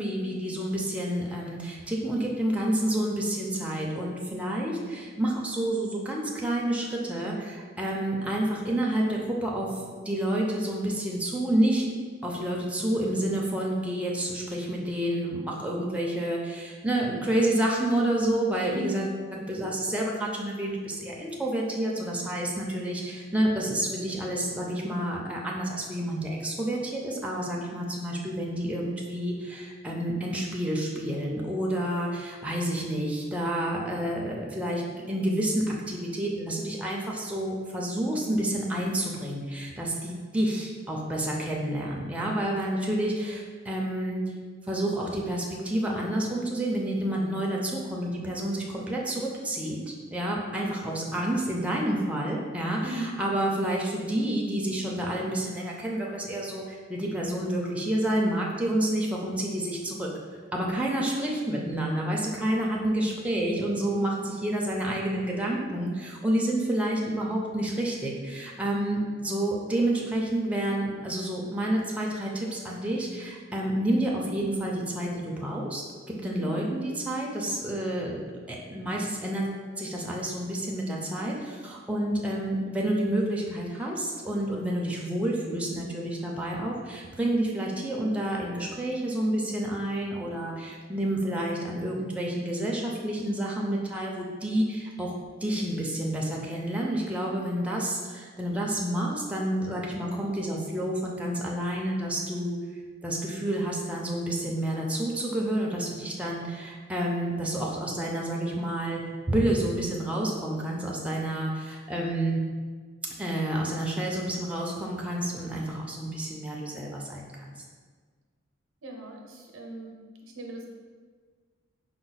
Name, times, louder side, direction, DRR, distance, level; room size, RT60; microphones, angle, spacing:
voice 1, 0.0-11.9 12.2-19.1 19.5-44.2 44.7-60.1 60.5-79.5 79.8-95.1 95.4-102.6 103.0-112.4 113.2-117.3, right 1 dB, 5° right, -2 dB, 0.5 m, -29 dB
voice 2, 52.8-53.1 76.4-76.6 118.8-119.9 120.2-120.7, right 1 dB, 90° right, 1 dB, 0.6 m, -38 dB
4.9 x 2.1 x 3.9 m, 1.5 s
head